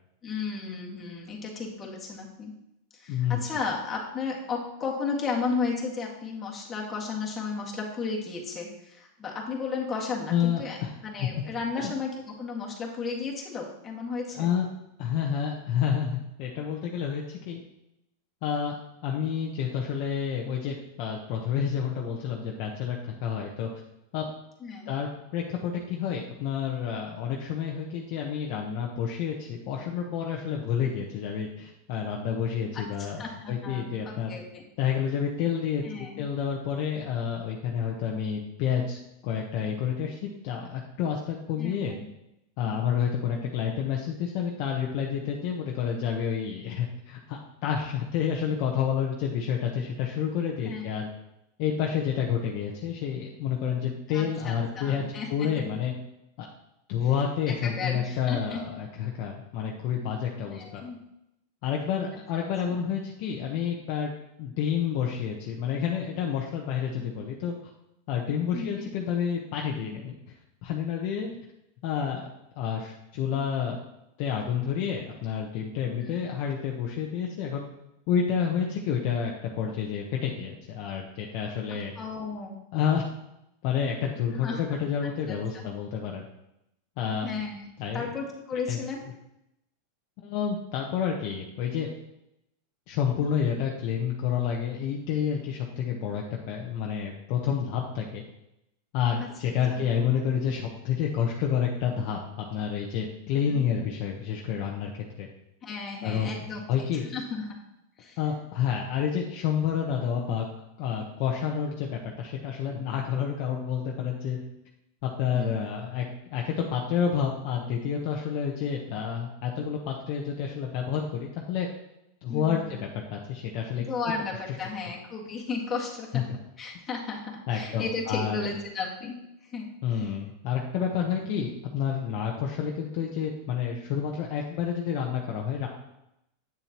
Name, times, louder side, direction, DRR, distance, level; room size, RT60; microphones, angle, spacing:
voice 1, 0.2-2.5 2.9-10.8 11.0-14.5 24.6-24.9 32.7-34.6 35.8-36.2 41.6-42.1 50.7-50.9 54.1-55.7 57.5-58.6 60.5-61.0 62.7-62.8 68.5-68.9 76.0-76.2 81.7-82.6 84.4-84.6 85.3-85.7 87.2-87.6 87.9-89.0 99.2-99.3 99.7-99.8 103.5-103.7 105.6-106.7 106.9-107.4 108.0-108.2 115.3-115.6 122.3-122.7 123.8-126.3 126.6-129.2 129.4-129.7, left 4 dB, 20° left, -2 dB, 1.9 m, -34 dB
voice 2, 3.1-3.4 10.3-10.9 11.2-11.3 11.7-11.9 14.3-14.7 15.0-17.6 18.4-18.7 19.0-23.7 24.1-24.2 24.9-33.2 33.5-34.4 34.8-42.0 42.6-51.1 51.6-55.0 55.3-55.9 56.4-56.5 56.9-60.8 61.6-64.1 64.4-67.5 68.1-70.3 70.6-71.3 71.8-72.2 72.6-73.8 74.2-77.6 78.1-81.9 82.7-83.1 83.6-86.2 87.0-87.3 87.8-88.1 88.7-88.8 90.2-91.9 92.9-98.2 98.9-105.3 106.0-107.0 108.2-110.4 110.8-114.4 115.0-116.0 116.3-121.7 122.2-123.8 126.1-126.2 127.5-128.4 129.8-135.7, left 8 dB, 50° left, -1 dB, 1.0 m, -29 dB
8.7 x 7.1 x 3.0 m, 0.84 s
supercardioid pair, 140°, 0 cm